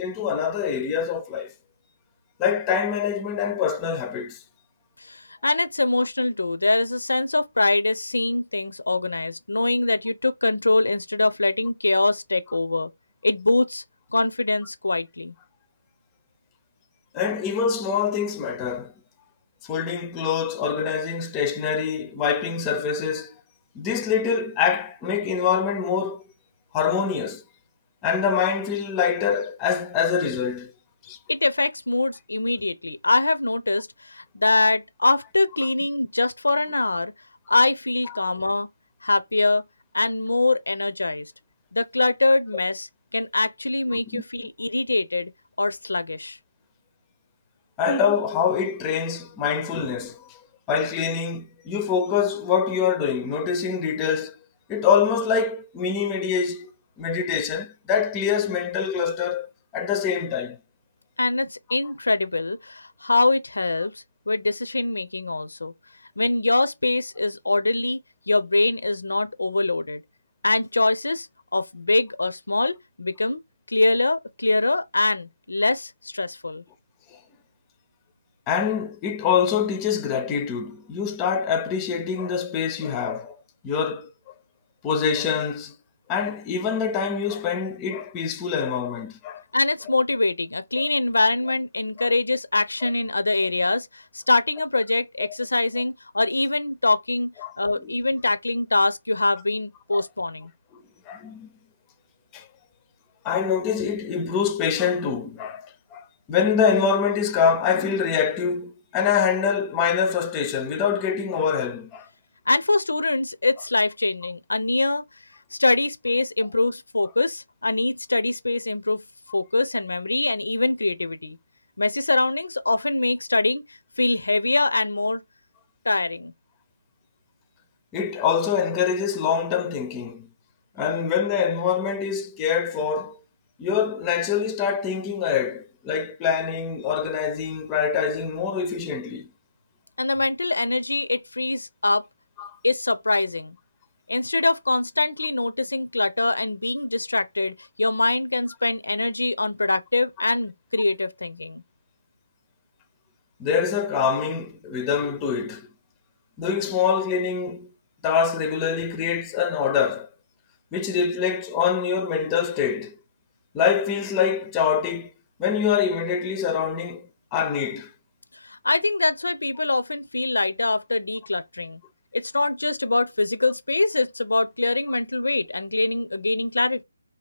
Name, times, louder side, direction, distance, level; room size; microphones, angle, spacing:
voice 1, 0.0-1.5 2.4-4.4 17.1-18.9 19.6-23.4 23.8-26.2 26.7-27.4 28.0-30.7 31.0-31.2 38.1-38.2 43.9-44.2 47.8-50.4 50.7-54.4 54.7-56.7 57.0-60.6 78.5-83.4 83.6-84.1 84.8-85.7 86.1-89.4 90.8-90.9 92.0-92.1 97.4-97.5 97.8-97.9 99.9-100.0 100.7-101.5 102.3-102.5 103.2-112.1 127.9-130.3 130.8-133.2 133.6-139.3 142.4-142.6 153.4-155.6 156.4-157.7 158.0-160.1 160.7-163.0 163.5-165.1 165.4-167.9, left 7 dB, 15° left, 0.4 m, -25 dB
voice 2, 5.0-12.9 13.2-13.8 14.1-15.3 31.3-37.1 37.5-38.7 39.0-39.6 39.9-41.3 41.7-45.3 45.6-46.4 61.2-65.7 66.2-68.0 68.3-70.0 70.4-71.3 71.5-73.4 73.7-76.6 89.5-100.5 112.5-115.0 115.5-119.0 119.3-121.4 121.8-123.6 124.0-125.2 125.8-126.3 140.0-142.0 142.6-143.6 144.1-151.6 168.4-171.8 172.1-176.8, left 2 dB, 85° left, 0.5 m, -23 dB
2.7 x 2.2 x 3.3 m
figure-of-eight pair, 160°, 0 cm